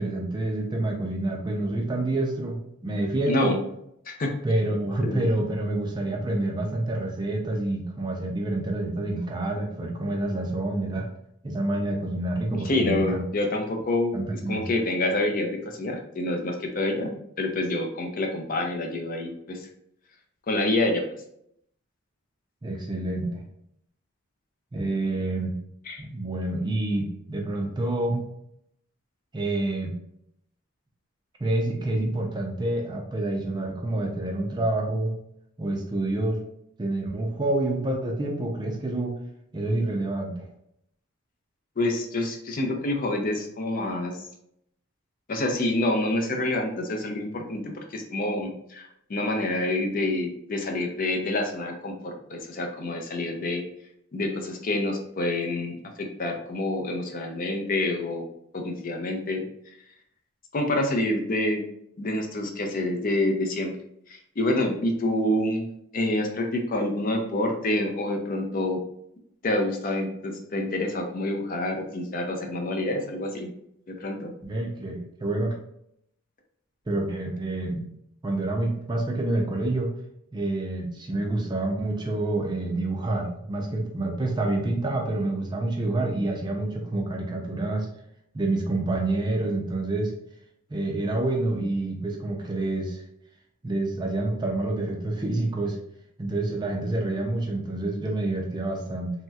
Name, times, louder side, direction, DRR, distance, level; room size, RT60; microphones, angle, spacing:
voice 1, 0.0-3.5 4.4-11.1 11.4-13.2 14.1-14.6 22.6-23.4 24.7-25.6 26.0-28.2 29.3-29.9 31.4-35.1 35.6-36.4 36.8-39.2 39.5-40.5 74.4-75.5 76.9-77.9 78.2-79.9 80.3-87.9 88.3-90.1 90.7-93.0 93.6-95.8 96.2-99.1, right 2 dB, 20° right, 1 dB, 0.4 m, -28 dB
voice 2, 3.3-3.6 4.1-4.3 5.0-5.2 12.6-14.2 14.5-19.7 20.5-21.0 25.9-26.0 41.8-44.1 45.3-53.6 54.1-55.8 56.2-58.3 58.5-59.4 60.5-61.6 62.0-63.7 64.1-65.6 65.9-68.8 69.4-73.5 73.9-74.3, left 1 dB, 40° left, 2 dB, 0.4 m, -27 dB
3.0 x 2.8 x 2.3 m, 0.74 s
head